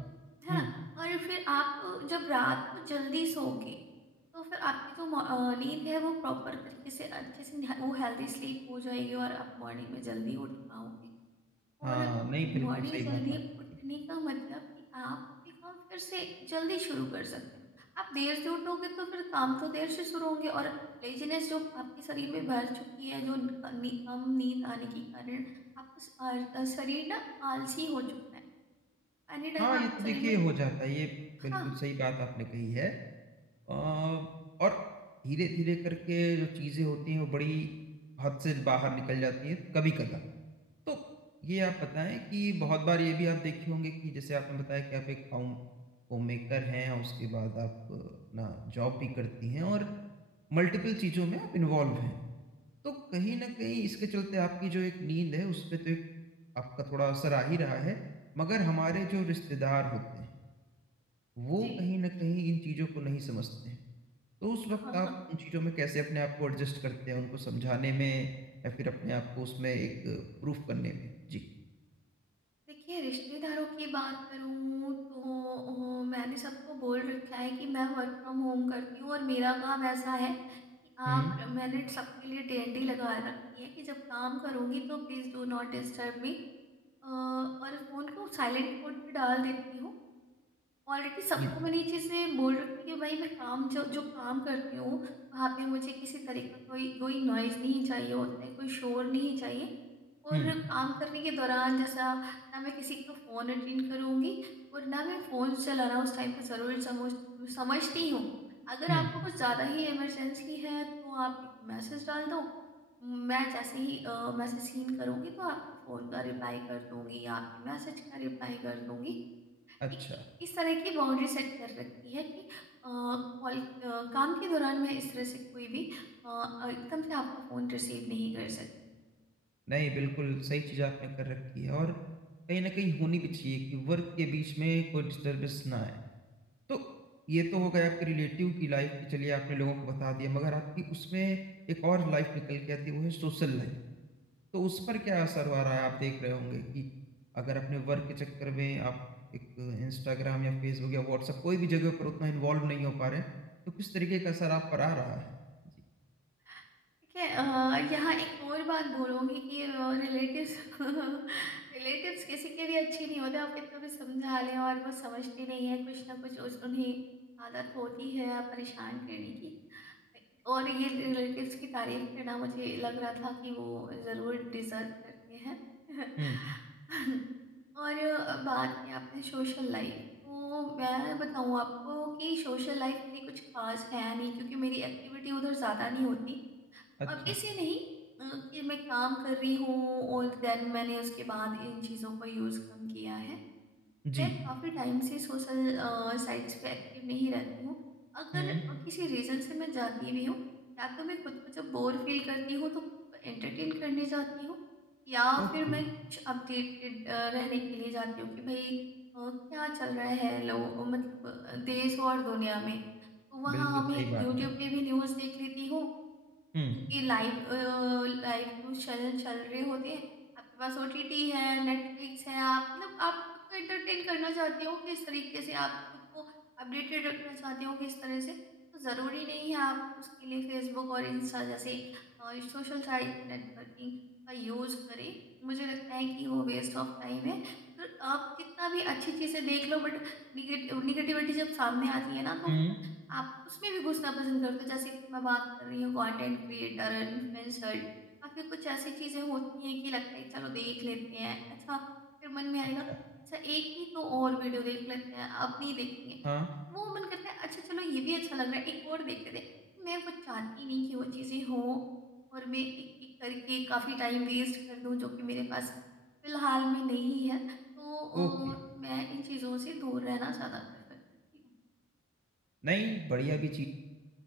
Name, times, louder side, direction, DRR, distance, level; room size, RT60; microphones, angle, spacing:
voice 1, 1.0-3.7 4.3-10.9 11.8-12.1 12.4-13.4 13.8-14.6 14.9-15.2 15.6-17.4 18.0-20.8 21.0-22.7 23.0-25.5 25.8-28.2 29.3-30.4 31.5-31.7 61.6-61.8 64.8-65.1 72.9-80.6 81.0-86.4 87.0-89.9 90.9-99.7 100.2-108.3 108.7-111.3 111.6-112.5 113.0-115.6 115.9-119.1 119.7-119.8 120.4-128.7 156.5-156.6 157.1-167.0 167.4-169.9 170.4-175.6 175.9-176.6 176.9-177.2 177.7-180.0 180.2-186.4 186.7-187.8 188.2-193.4 194.1-197.7 198.1-200.4 200.8-202.8 203.1-204.6 205.1-205.8 206.1-208.7 209.1-212.8 213.3-215.9 216.7-220.0 220.5-223.2 223.5-226.3 226.6-228.3 228.7-233.9 234.3-235.1 235.4-242.5 243.1-247.8 248.2-251.4 251.7-251.8 252.2-252.9 253.3-256.2 256.7-259.4 259.8-261.8 262.3-262.8 263.2-265.7 266.2-271.0, right 1 dB, 10° right, -1 dB, 2.4 m, -35 dB
voice 2, 11.8-13.4 29.6-31.1 31.4-32.9 33.7-34.3 34.6-34.8 35.2-37.7 38.2-40.2 40.9-41.0 41.4-45.6 46.1-49.9 50.5-52.1 52.8-56.0 56.5-58.0 58.4-60.3 61.4-63.8 64.4-68.3 68.6-71.0 71.3-71.4 81.1-81.3 91.4-91.5 100.3-100.6 108.9-109.1 119.8-120.2 129.7-132.0 132.5-136.0 136.7-136.8 137.3-141.4 141.7-143.7 144.5-146.8 147.3-148.9 149.6-153.2 153.8-155.3 176.2-176.4 187.0-187.4 194.0-194.3 198.3-198.6 205.4-205.8 213.5-214.5 216.5-216.8 242.5-242.8 252.9-253.0 256.2-256.5 268.1-268.5 272.6-273.7, right 2 dB, 40° right, 5 dB, 0.8 m, -33 dB
13.0 x 10.5 x 7.6 m, 1.2 s
head